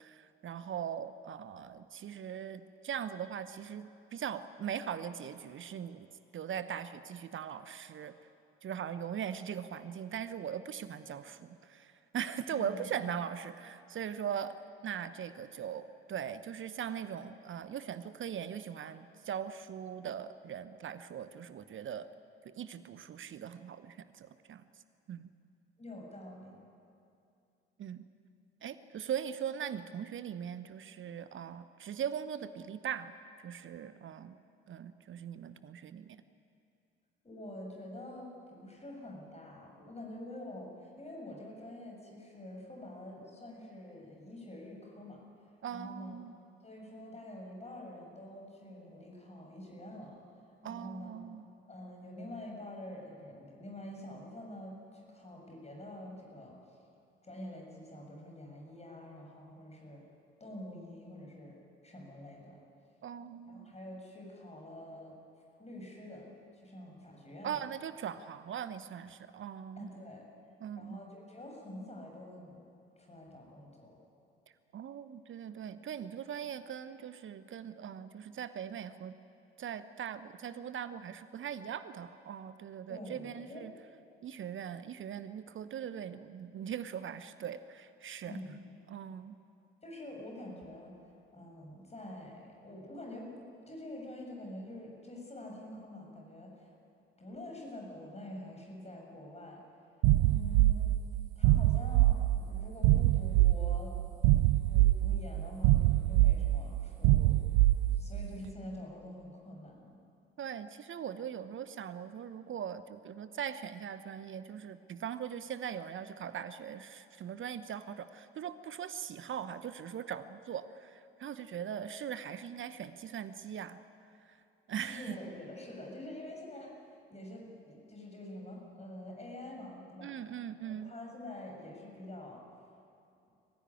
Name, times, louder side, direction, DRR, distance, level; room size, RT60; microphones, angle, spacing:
voice 1, 0.0-8.2 8.6-22.1 22.4-24.6 25.1-25.3 27.8-28.0 28.6-33.1 33.4-34.4 34.7-36.2 45.6-46.3 50.6-51.4 63.0-63.7 67.4-69.9 70.6-71.0 74.7-79.1 79.6-83.7 84.2-88.4 88.9-89.4 110.4-123.8 124.2-124.4 124.7-125.2 130.0-130.9, right 8 dB, 40° right, 13 dB, 0.9 m, -40 dB
voice 2, 12.5-12.9 25.8-26.7 37.2-45.3 45.7-46.1 46.6-50.2 50.6-51.1 51.7-56.6 57.2-60.0 60.4-61.6 61.8-62.5 63.5-65.2 65.6-67.7 69.8-70.2 70.7-72.6 73.0-74.0 82.9-83.6 88.3-88.7 89.8-90.9 91.3-96.7 97.2-99.6 100.1-100.9 101.4-104.0 104.7-107.4 108.0-110.0 124.8-130.1 130.6-132.4, left 1 dB, 20° left, 0 dB, 7.1 m, -46 dB
alien-heart, 100.0-108.3, right 16 dB, 60° right, 0.7 m, -25 dB
23.5 x 15.0 x 9.9 m, 2.6 s
figure-of-eight pair, 50°, 31 cm